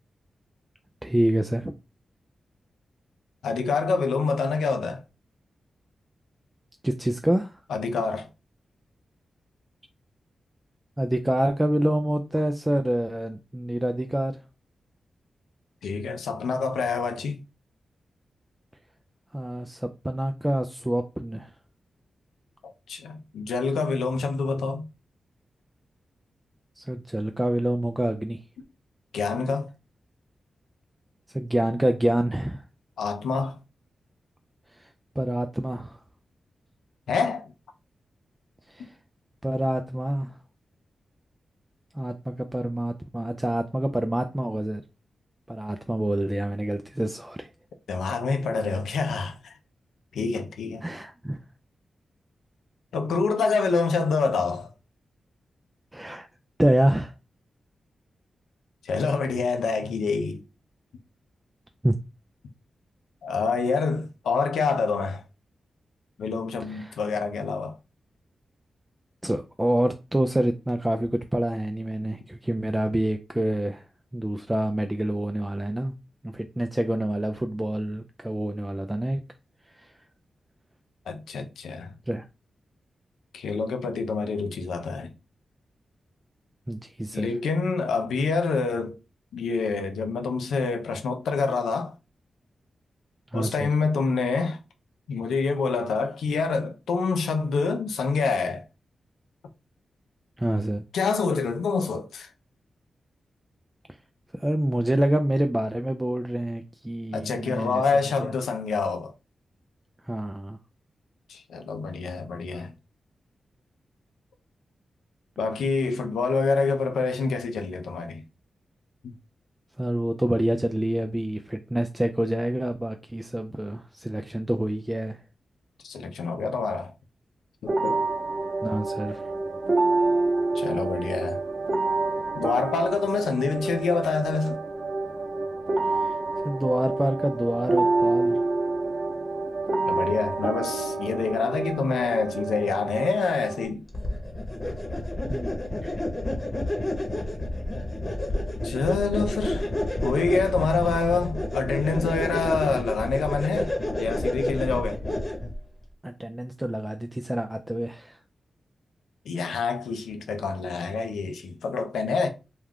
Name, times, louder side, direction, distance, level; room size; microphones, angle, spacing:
voice 1, 1.0-1.7 6.8-7.5 11.0-14.4 19.3-21.5 26.8-28.4 31.3-32.6 34.8-34.9 35.2-36.0 38.7-38.9 39.4-40.4 41.9-44.8 45.5-47.5 50.8-51.4 55.9-56.3 56.6-57.1 61.8-62.0 66.7-67.0 69.2-73.9 74.1-75.9 76.2-79.2 79.7-79.9 82.1-82.3 86.7-87.3 93.3-93.7 100.4-100.8 104.3-107.8 108.2-108.3 110.0-110.6 119.8-125.2 128.6-129.3 135.9-136.1 136.4-138.4 145.3-145.5 145.8-146.0 156.0-158.2, right 1 dB, 15° right, 0.3 m, -27 dB
voice 2, 3.4-5.0 7.7-8.3 15.8-17.4 22.9-24.9 29.1-29.7 33.0-33.6 37.1-37.5 47.9-49.4 50.1-50.8 52.9-54.7 58.8-60.4 63.2-65.2 66.2-67.8 81.1-81.9 83.3-85.1 87.1-89.0 89.3-91.9 93.3-94.6 95.1-98.6 100.9-102.3 107.1-109.1 111.3-112.7 115.4-118.2 119.0-119.1 125.8-126.9 127.6-128.0 130.5-131.4 132.3-134.6 139.8-143.9 148.6-149.7 150.0-153.7 154.0-155.0 159.3-162.3, left 4 dB, 90° left, 0.4 m, -26 dB
sound 1, 127.7-143.7, right 3 dB, 50° right, 0.7 m, -27 dB
sound 2, 143.9-155.6, left 1 dB, 35° left, 1.0 m, -30 dB
2.3 x 2.2 x 3.4 m
cardioid pair, 45°, 0 cm